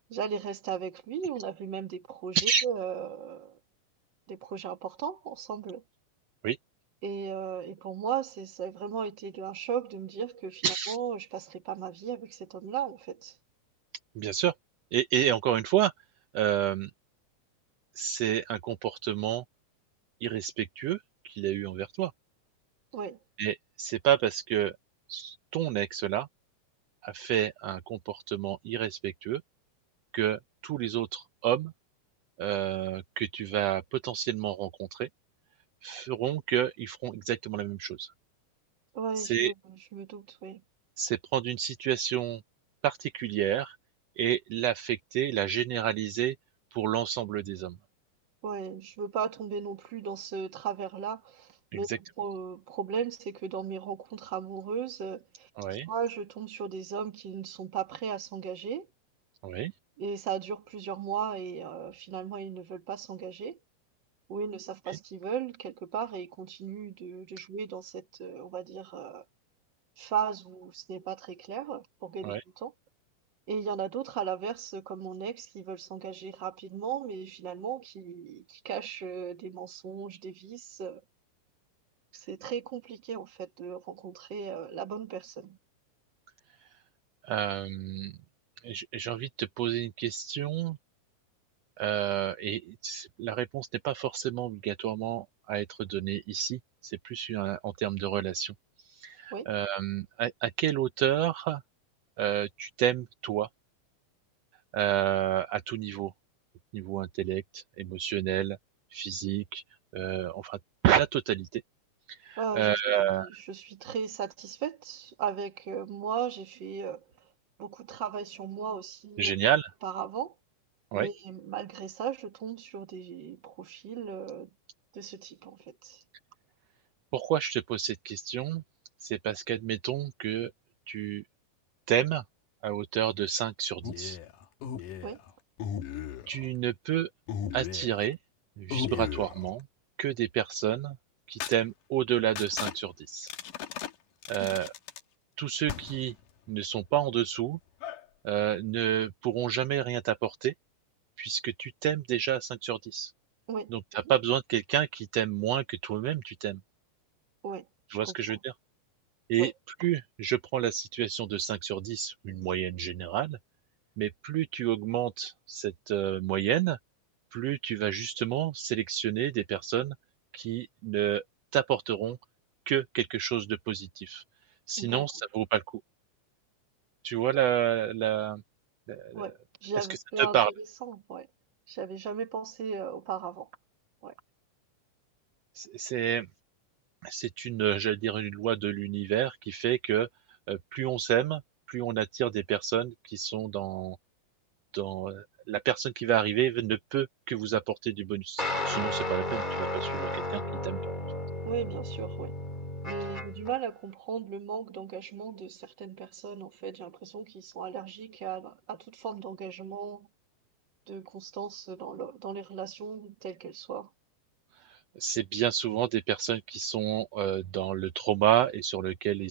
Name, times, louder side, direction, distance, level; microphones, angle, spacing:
voice 1, 0.1-3.6 4.3-5.8 7.0-13.3 22.9-23.2 38.9-39.5 39.9-40.6 48.4-51.9 52.2-55.5 55.9-58.9 60.0-63.6 64.3-69.2 70.0-72.7 73.5-81.0 82.1-85.6 99.3-99.5 112.4-117.0 117.6-119.3 119.8-120.3 120.9-124.5 124.9-126.0 135.0-135.2 144.4-144.6 153.5-154.1 157.4-158.4 159.4-159.5 174.8-175.0 179.1-181.3 181.7-183.5 184.0-184.1 201.4-202.3 202.8-210.1 210.9-213.9, right 7 dB, 45° right, 1.7 m, -36 dB
voice 2, 10.6-11.0 14.2-14.5 14.9-15.9 16.3-16.9 18.0-19.4 20.2-22.1 23.4-24.7 25.1-26.3 27.0-29.4 30.1-31.7 32.4-35.1 35.8-38.1 39.1-39.5 41.0-42.4 42.8-43.8 44.2-46.3 46.7-47.8 51.9-52.0 55.6-55.9 59.4-59.7 64.9-65.0 72.2-72.4 87.2-88.1 88.6-90.8 91.8-98.5 98.9-101.6 102.2-103.5 104.7-106.1 106.7-108.6 108.9-109.6 109.9-110.6 110.8-111.6 112.1-113.3 119.2-119.7 120.9-121.1 127.1-128.6 129.0-130.5 130.9-131.2 131.9-132.2 132.6-134.2 136.3-137.1 137.5-138.2 138.6-139.7 140.0-141.0 141.3-143.3 144.3-144.7 145.4-146.1 146.5-147.6 148.2-150.5 151.2-153.1 153.7-156.6 157.9-158.5 159.3-159.5 159.8-163.4 164.0-166.8 167.3-169.9 170.3-171.2 171.5-172.2 172.7-174.2 174.7-175.6 177.0-178.4 178.9-179.2 180.2-180.5 185.5-186.3 187.0-190.1 190.5-191.4 191.7-194.0 194.7-200.8 214.6-219.3, right 11 dB, 75° right, 1.5 m, -30 dB
sound 1, 133.8-135.3 135.6-136.5 137.3-138.1 138.7-139.5 141.4-141.5 142.4-142.8 143.3-143.9 144.2-145.0 145.7-146.1 147.8-148.1, left 9 dB, 80° left, 3.0 m, -36 dB
sound 2, 198.4-203.5, left 1 dB, 15° left, 3.2 m, -33 dB
omnidirectional pair, 3.7 m